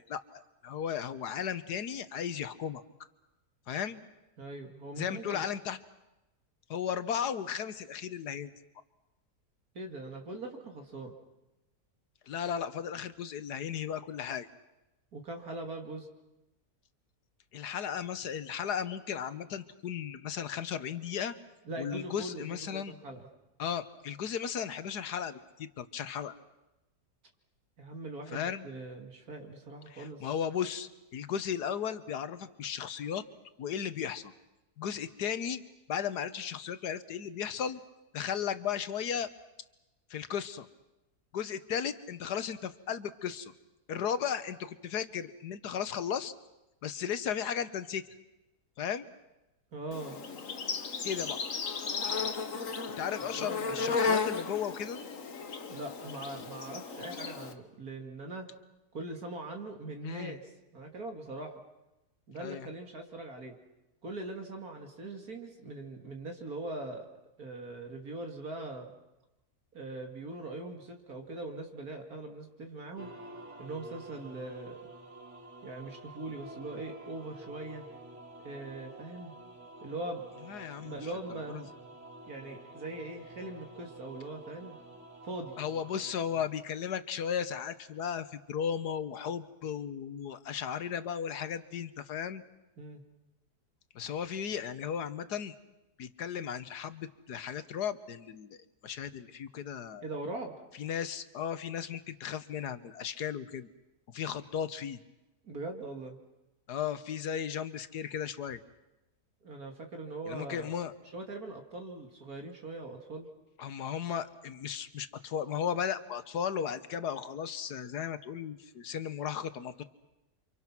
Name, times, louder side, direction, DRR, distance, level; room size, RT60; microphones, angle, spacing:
voice 1, 0.0-2.8 3.7-4.0 5.0-5.8 6.7-8.5 12.3-14.5 17.5-21.4 21.8-22.9 23.6-26.3 28.3-28.7 29.9-33.2 33.6-34.3 34.8-35.6 35.9-37.8 38.1-39.3 40.1-40.7 41.3-43.5 43.9-46.3 46.8-48.0 48.8-49.1 51.0-51.4 53.0-55.0 60.0-60.4 62.4-62.7 80.4-81.0 81.5-81.6 85.6-92.4 94.0-95.6 96.0-98.6 98.8-100.0 100.8-103.7 104.1-105.0 106.7-108.6 110.3-110.9 113.6-119.8, left 8 dB, 75° left, 12 dB, 1.7 m, -35 dB
voice 2, 4.4-5.4 9.7-11.1 15.1-16.1 21.6-23.3 27.8-30.3 49.7-50.2 53.3-53.9 55.7-58.5 58.9-61.6 62.3-63.6 64.0-67.1 67.4-68.9 69.7-73.1 73.6-74.8 75.6-77.9 78.4-79.3 79.8-80.2 80.8-81.7 82.2-84.8 85.2-85.6 92.8-93.0 100.0-100.6 105.4-106.2 109.4-110.7 111.1-113.3, right 2 dB, 60° right, 3 dB, 2.9 m, -41 dB
Insect, 49.9-57.5, left 5 dB, 55° left, 1.8 m, -34 dB
sound 1, 73.0-86.5, right 1 dB, 5° right, 5.3 m, -49 dB
29.5 x 26.5 x 6.1 m, 0.98 s
omnidirectional pair, 1.8 m